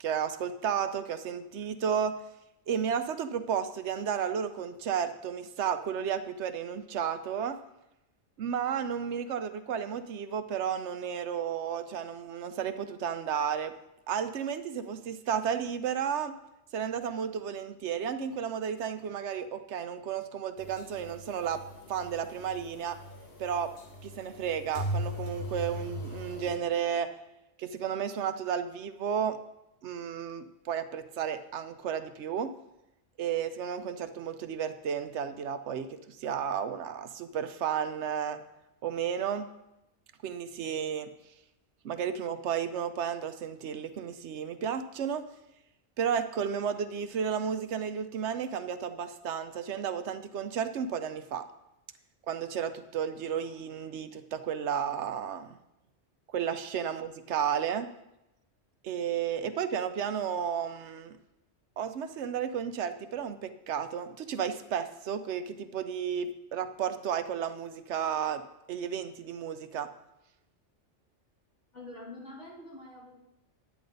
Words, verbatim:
che ho ascoltato, che ho sentito e mi era stato proposto di andare al loro concerto, mi sa, quello lì a cui tu hai rinunciato, ma non mi ricordo per quale motivo, però non ero, cioè non, non sarei potuta andare. Altrimenti se fossi stata libera sarei andata molto volentieri, anche in quella modalità in cui magari, ok, non conosco molte canzoni, non sono la fan della prima linea, però chi se ne frega, fanno comunque un, un genere che secondo me suonato dal vivo mh, puoi apprezzare ancora di più e secondo me è un concerto molto divertente, al di là poi che tu sia una super fan eh, o meno, quindi sì, magari prima o poi, prima o poi andrò a sentirli, quindi sì, mi piacciono. Però ecco, il mio modo di fruire la musica negli ultimi anni è cambiato abbastanza, cioè andavo a tanti concerti un po' di anni fa, quando c'era tutto il giro indie, tutta quella, quella scena musicale, e, e poi piano piano mh, ho smesso di andare ai concerti, però è un peccato. Tu ci vai spesso? Che, che tipo di rapporto hai con la musica e gli eventi di musica? Allora, non avendo mai avuto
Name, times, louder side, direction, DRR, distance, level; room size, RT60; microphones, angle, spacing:
voice 1, 0.0-2.2 2.7-7.6 8.4-13.8 14.1-16.3 16.7-21.6 21.9-23.0 23.4-23.7 24.0-27.1 27.6-29.4 29.8-32.5 33.2-38.4 38.8-39.5 40.2-41.1 41.8-45.2 46.0-51.4 52.3-55.6 56.3-57.9 58.8-61.2 61.8-68.4 68.7-69.9, right 8 dB, 75° right, 11 dB, 1.0 m, -33 dB
sound 1, 20.6-26.6, equal, 55° left, 1.6 m, -39 dB
voice 2, 71.7-73.2, left 1 dB, 85° left, -6 dB, 3.7 m, -46 dB
10.5 x 9.2 x 4.0 m, 0.89 s
omnidirectional pair, 1.2 m